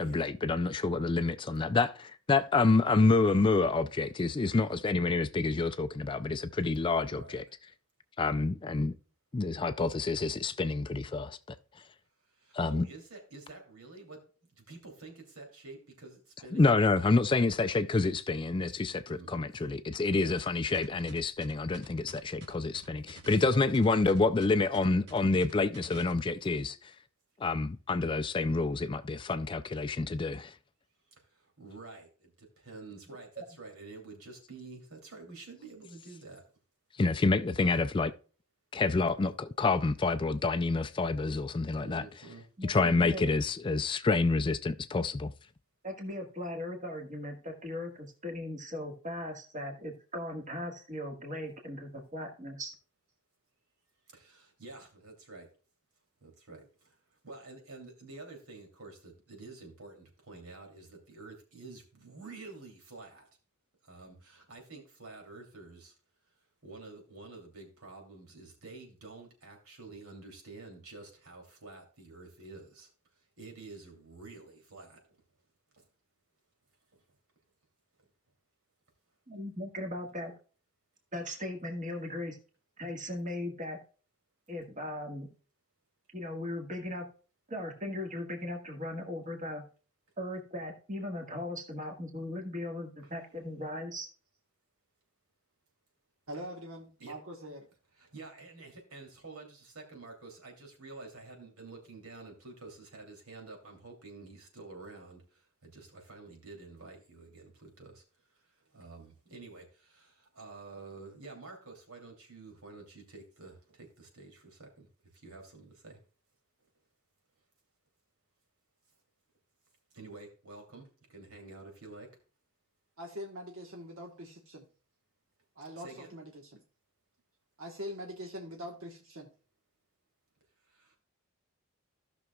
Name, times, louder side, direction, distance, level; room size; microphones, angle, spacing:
voice 1, 0.0-7.4 8.2-8.9 9.3-11.4 12.5-12.9 16.5-26.9 27.4-30.5 37.0-38.1 38.7-42.0 42.6-45.3, left 3 dB, 20° left, 0.3 m, -28 dB
voice 2, 2.7-3.3 7.0-7.4 12.4-14.2 14.6-16.7 19.1-19.4 20.1-20.4 23.3-23.7 31.6-36.4 41.8-42.5 54.1-55.5 56.2-56.9 57.2-63.3 63.9-65.9 66.6-72.9 73.4-75.0 75.8-75.9 93.0-93.1 97.0-97.1 97.9-105.2 105.6-108.0 108.7-114.9 115.2-116.0 119.9-122.1 125.7-126.1 130.7-131.0, right 3 dB, 85° right, 3.0 m, -49 dB
sound 1, 20.7-26.1, right 2 dB, 50° right, 1.3 m, -50 dB
voice 3, 42.6-43.3 45.8-52.7 79.3-80.3 81.1-82.4 82.8-83.8 84.5-85.3 86.1-87.0 87.5-89.6 90.2-94.1, left 1 dB, 35° right, 1.6 m, -38 dB
voice 4, 96.3-97.7 123.0-124.7 125.6-126.6 127.6-129.3, equal, 70° right, 1.3 m, -43 dB
15.5 x 6.1 x 2.3 m
head